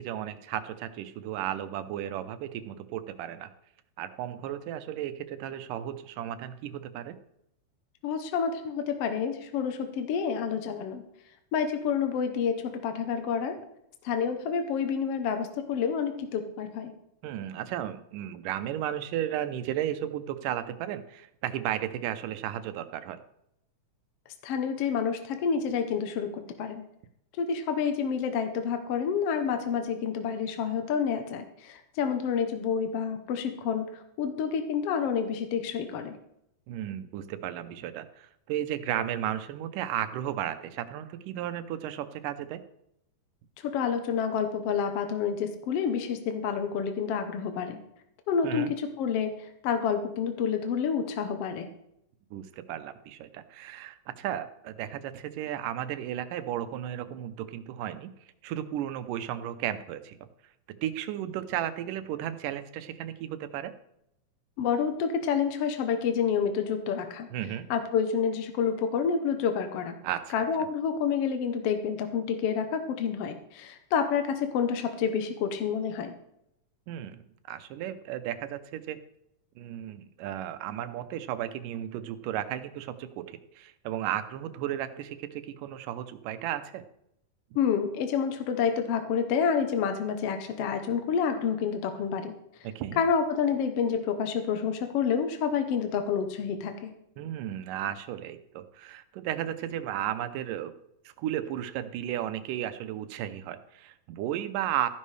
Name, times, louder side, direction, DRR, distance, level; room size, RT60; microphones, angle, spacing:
voice 1, 0.0-3.5 4.0-7.2 17.2-23.2 36.7-42.6 48.4-48.7 52.3-58.1 58.4-60.3 60.8-63.7 67.3-67.7 70.0-70.3 76.9-79.0 79.6-86.8 92.6-93.0 97.2-100.8 101.2-104.9, right 11 dB, 85° right, 11 dB, 2.4 m, -34 dB
voice 2, 8.0-11.0 11.5-13.6 14.0-16.9 24.4-26.8 27.4-36.1 43.6-47.8 48.3-49.3 49.6-51.7 64.6-67.3 67.7-70.0 70.3-76.1 87.5-92.3 93.0-96.9, left 7 dB, 70° left, 7 dB, 1.5 m, -28 dB
14.0 x 11.0 x 3.3 m, 0.79 s
omnidirectional pair, 3.7 m